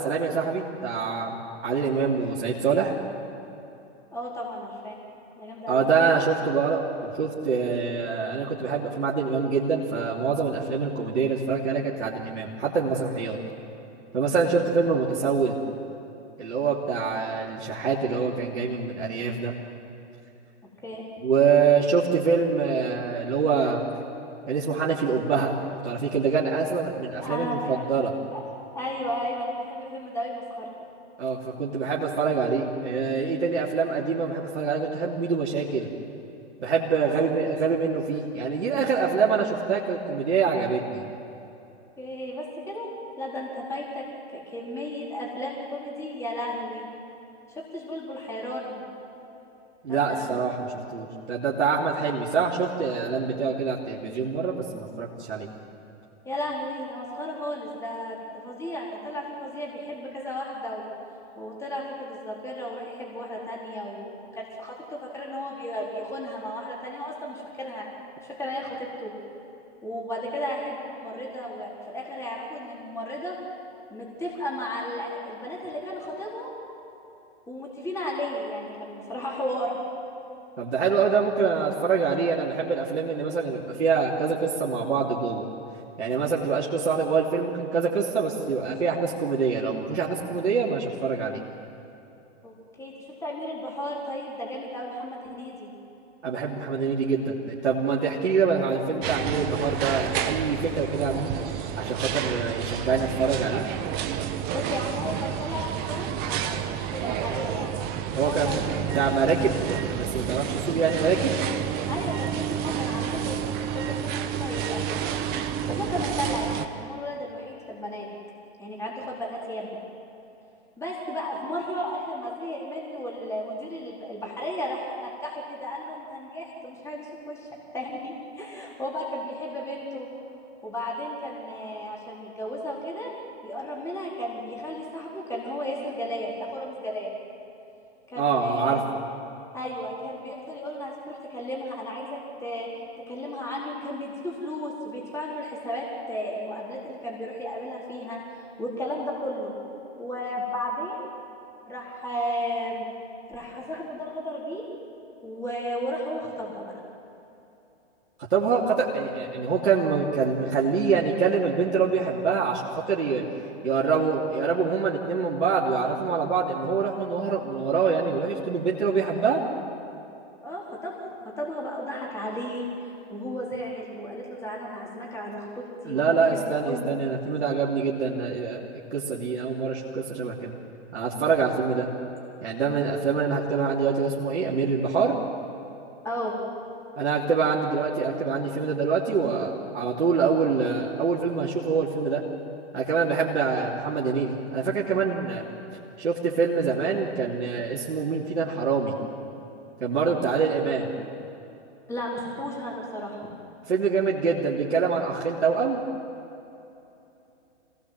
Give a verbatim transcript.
سلام يا صاحبي بتاع عادل امام وسعيد صالح. اه طبعا عارفاه. اه ده انا شفته بقى، شفت آه، انا كنت بحب افلام عادل امام جدا، فمعظم الافلام الكوميديه اللي اتفرجت عليها كانت لعادل امام، حتى المسرحيات. فمثلا شفت فيلم المتسول اللي هو بتاع الشحات اللي هو كان جاي من الارياف ده، اوكي. وشفت فيلم آه، اللي هو كان اسمه حنفي الأبهة، تعرفيه كده، كان اصلا من افلامي اه المفضله. ايوه ايوه انا بحب الفيلم ده قوي مسخره. اه فكنت بحب اتفرج عليه. آه، ايه تاني افلام قديمه بحب اتفرج عليها؟ كنت بحب ميدو مشاكل، بحب غبي غبي منه فيه، يعني دي اخر افلام انا شفتها كانت كوميديه عجبتني. اوكي بس كده؟ لا ده انت فايتك كمية افلام كوميدي يا لهوي. شفتش بلبل حيران لا مثلا؟ الصراحه ما شفتوش. ده ده بتاع احمد حلمي صح؟ شفت الاعلان بتاعه كده على التلفزيون مره بس ما اتفرجتش عليه. يا لهوي ده مسخرة خالص، ده ده فظيع، ده طلع فيه فظيع بيحب كذا واحدة و... وطلع فقد الذاكرة وراح يحب واحدة تانية، وكانت خطيبته فاكرة ان هو بي- بيخونها مع واحدة تانية، هو اصلا مش فاكرها، مش فاكر ان هي خطيبته. وبعد كده هيحب ممرضة، وفي الاخر هيعرفوا ان الممرضة متفقة مع ال- البنات اللي كان خطيبها ومتفقين عليه، يعني كان بصراحة حوار. طب ده حلو قوي، ده ممكن اتفرج عليه. انا بحب الافلام اللي مثلا يبقى فيها كذا قصه مع بعض جوه، يعني مثلا ما تبقاش قصه واحده جوه الفيلم، ممكن كذا قصه بس يبقى فيها احداث كوميديه. لو مفيش احداث كوميديه مش هتفرج عليه. اوكي انت شفت امير البحار؟ طيب ده جامد قوي، محمد هنيدي. انا بحب محمد هنيدي جدا. طب ما تحكي لي بقى عن الفيلم بتاع امير البحار ده، اي فكره كده عنه عشان خاطر يشجعني اتفرج عليه. بص يا عم، هو كان طالع هو كان بتاع مراكب بس ما تعرفش تسوق يعني مراكب. ايوه بس انا عارفه بس هو كان طالع يعني هو الولد الوحيد في البنات، يعني كان عنده اخوات بنات ياما. بس بقى في مره اخر ما زهق منه والمدير البحريه راح نجحه كده، قال له انت نجحت ومش عايز اشوف وشك تاني. هو بقى كان بيحب بنته، وبعدين كان آه، عشان يتجوزها وكده يقرب منها، كان بيخلي صاحبه كان هو ياسر جلال، اخو رامز جلال. كان اه آه، عارفه. ايوه كان بيفضل يقول له عايزك تروح تكلمها، انا عايزك ت- تكلمها عني، وكان بيديله فلوس وبيدفع له الحسابات، آه، المقابلات اللي كان بيروح يقابلها فيها والكلام ده كله. وبعدين راح آه، راح صاحبه ده غدر بيه و- وراح هو خطبها بقى. خطبها خطب يعني، هو كان كان مخليه يعني يكلم البنت اللي هو بيحبها عشان خاطر ي- يقربوا يقربوا هما الاتنين من بعض ويعرفوا على بعض، ان هو راح من ورا من وراه يعني، ويروح يخطب البنت اللي هو بيحبها. اه خطبها خطبها بقى وضحك عليه، وهو زعل وقالت له تعالى انا هعزمك على خطوبتي لا لا وكده استني قوي. استني، انا الفيلم ده عجبني جدا. القصه دي اول مره اشوف قصه شبه كده. انا هتفرج على الفيلم ده، يعني ده من الافلام اللي انا هكتبها عندي دلوقتي. اسمه ايه؟ امير البحار. اه انا هكتبها عندي دلوقتي، اكتب عندي الفيلم ده دلوقتي، وعلى طول اول اول فيلم هشوفه هو الفيلم ده. انا كمان بحب محمد هنيدي. انا فاكر كمان شفت فيلم زمان كان اسمه مين فينا الحرامي، كان برضه بتاع عادل امام. لا ما شفتوش انا ده بصراحة. فيلم جامد جدا، بيتكلم عن اخين توأم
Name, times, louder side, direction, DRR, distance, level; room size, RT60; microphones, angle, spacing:
voice 1, 0.0-2.9 5.7-13.4 14.1-15.6 16.4-19.5 21.2-23.8 24.5-28.1 31.2-35.9 36.6-41.1 49.8-55.5 80.6-85.5 86.0-91.4 96.2-101.3 101.8-103.6 108.1-111.3 138.2-138.8 158.3-163.2 163.6-169.4 175.9-180.5 180.9-181.9 182.4-185.2 187.0-192.2 192.7-195.5 196.0-199.0 199.8-200.9 203.7-205.8, right 5 dB, 75° right, -5 dB, 3.1 m, -25 dB
voice 2, 4.1-5.0 5.4-5.8 20.8-21.0 27.2-27.9 28.3-28.4 28.7-30.7 37.0-37.4 42.0-42.9 43.2-46.9 47.5-48.8 49.9-50.4 52.0-52.1 56.2-60.9 61.4-67.9 68.2-69.1 69.8-73.4 73.9-76.6 77.5-79.8 92.4-95.7 104.5-107.8 108.2-108.6 108.9-109.0 111.9-115.1 115.4-118.1 118.6-119.7 120.8-127.5 127.7-130.1 130.6-133.1 133.4-137.2 138.1-138.8 139.5-142.7 143.1-149.5 150.0-151.1 151.7-152.9 153.3-154.6 155.2-156.7 170.4-170.9 171.4-172.7 173.1-176.9 186.0-186.4 200.1-200.6 201.9-203.2, equal, 10° left, -4 dB, 4.5 m, -34 dB
sound 1, 99.0-116.7, right 10 dB, 25° right, 1.3 m, -30 dB
26.5 x 19.0 x 7.8 m, 2.9 s
hypercardioid pair, 130°, 35 cm